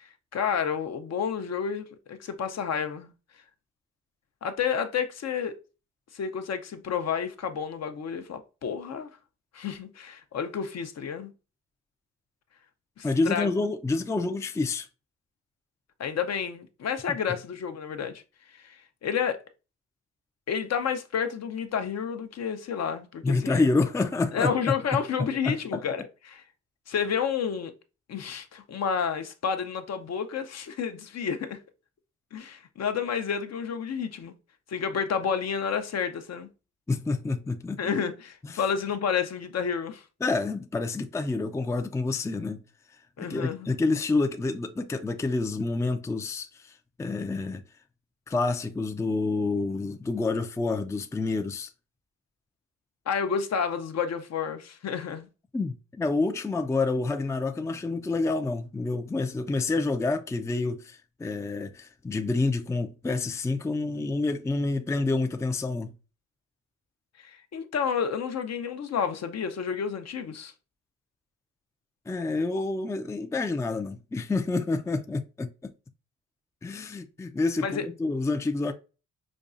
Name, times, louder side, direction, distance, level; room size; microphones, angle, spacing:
voice 1, 0.0-3.1 4.4-5.6 6.1-9.1 9.5-11.3 13.0-13.5 16.0-18.2 18.5-19.4 20.5-23.7 24.3-26.4 26.9-27.7 28.1-31.6 32.3-34.3 34.7-36.5 37.8-40.0 43.2-43.7 53.1-55.3 67.2-70.5 77.6-77.9, left 7 dB, 55° left, 0.6 m, -30 dB
voice 2, 13.0-14.9 17.1-17.2 23.2-24.7 25.5-25.8 36.9-37.9 38.4-38.6 40.2-42.6 43.2-47.6 48.3-51.7 55.5-65.9 72.1-75.7 76.6-78.7, left 3 dB, 10° left, 0.4 m, -28 dB
5.2 x 2.3 x 2.5 m
cardioid pair, 75°, 31 cm